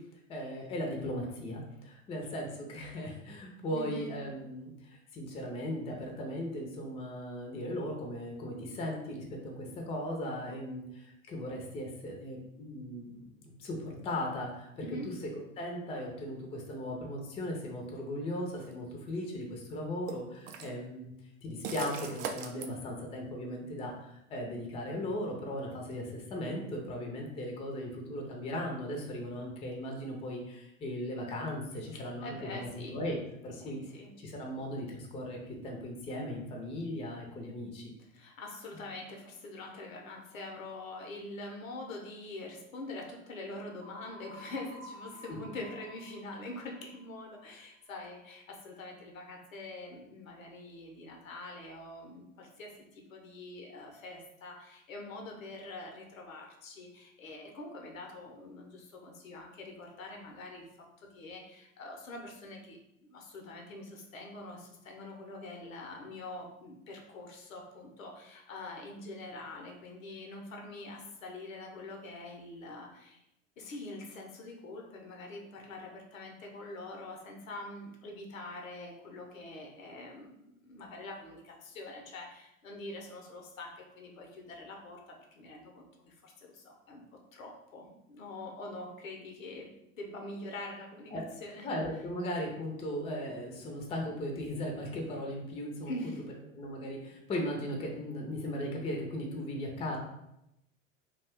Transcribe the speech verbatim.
Ehm, è la diplomazia, nel senso che puoi, Mh-mh. ehm, sinceramente, apertamente, insomma, dire loro come come ti senti rispetto a questa cosa, ehm, che vorresti essere, mhmm, supportata, perché tu Mh-mh. sei contenta, hai ottenuto questa nuova promozione, sei molto orgogliosa, sei molto felice di questo lavoro, ehm, ti dispiace che non abbia abbastanza tempo ovviamente da, ehm, dedicare a loro, però è una fase di assestamento e probabilmente le cose in futuro cambieranno. Adesso arrivano anche, immagino poi, ehm, le vacanze, ci saranno Eh anche beh, vacanze di sì. nozze, per Sì, cui sì. ci sarà modo di trascorrere più tempo insieme, in famiglia e con gli amici. Assolutamente, forse durante le vacanze avrò il modo di rispondere a tutte le loro domande come se ci fosse un Mh. montepremi finale in qualche modo. Sai, assolutamente le vacanze, mhmm, magari di Natale o, mhmm, qualsiasi tipo di, uhm, festa è un modo per ritrovarci. E comunque mi hai dato un giusto consiglio, anche ricordare magari il fatto che, uhm, sono persone che assolutamente mi sostengono e sostengono quello che è il mio, mhmm, percorso appunto, uhm, in generale, quindi non farmi assalire da quello che è il sì, il senso di colpa e magari parlare apertamente con loro senza, mhmm, evitare quello che è, mhmm, magari la comunicazione, cioè non dire: "Sono solo stanca" e quindi poi chiudere la porta perché mi rendo conto che forse questo è un po' troppo. No o no, credi che debba migliorare la Eh, comunicazione? certo, magari appunto, ehm, sono stanco, puoi utilizzare qualche parola in più, insomma, appunto perché sennò magari poi immagino che, mhmm, mi sembra di capire che quindi tu vivi a ca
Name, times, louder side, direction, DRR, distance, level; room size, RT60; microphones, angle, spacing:
voice 1, 0.3-14.8 15.2-21.1 21.4-33.8 34.2-37.9 45.3-45.4 91.1-91.3 91.6-96.1 96.5-100.0, left 1 dB, 15° left, 0 dB, 0.5 m, -37 dB
voice 2, 3.7-4.1 14.8-15.1 32.2-33.0 33.6-34.2 38.1-73.2 73.6-91.7 95.9-96.2, left 2 dB, 75° left, 1 dB, 0.7 m, -45 dB
bottled water, 18.6-18.7 20.1-20.7 21.6-22.7, right 6 dB, 65° right, 0.5 m, -39 dB
sound 1, 43.8-47.7, equal, 30° right, 0.7 m, -51 dB
2.4 x 2.2 x 3.4 m, 0.83 s
figure-of-eight pair, 85°, 41 cm